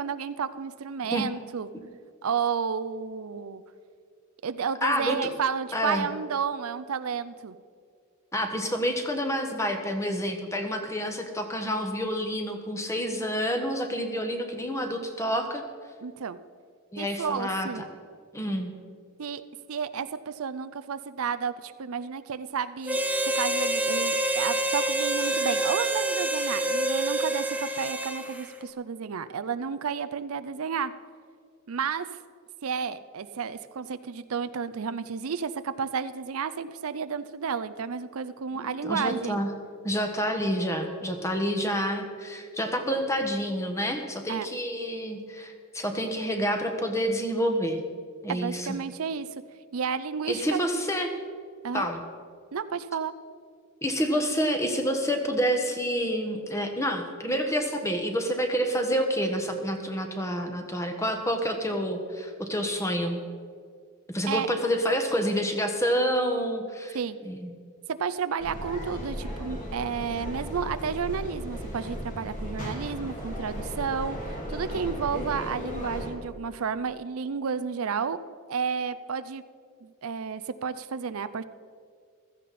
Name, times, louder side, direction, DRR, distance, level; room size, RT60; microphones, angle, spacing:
voice 1, 0.0-1.7 2.2-3.6 4.4-7.6 16.0-16.4 17.0-17.8 19.2-19.4 19.7-23.0 23.3-30.9 31.7-32.1 32.6-39.4 44.3-44.5 48.3-49.3 49.7-50.6 51.6-51.9 52.5-53.1 64.3-64.5 66.9-67.2 67.9-74.2 74.5-78.2 78.5-79.4 79.8-81.4, right 6 dB, 75° right, 13 dB, 0.5 m, -31 dB
voice 2, 4.8-5.3 5.7-6.1 8.3-15.6 16.9-17.8 18.3-18.7 38.5-39.5 39.8-47.8 48.2-48.8 50.3-51.1 51.7-52.0 53.8-63.2 64.1-67.0 67.2-67.5, equal, 15° left, 5 dB, 1.3 m, -28 dB
Harmonica, 22.8-28.5, right 1 dB, 5° right, 0.8 m, -27 dB
sound 1, 68.4-76.1, equal, 35° left, 2.5 m, -35 dB
15.5 x 14.0 x 4.2 m, 2.2 s
head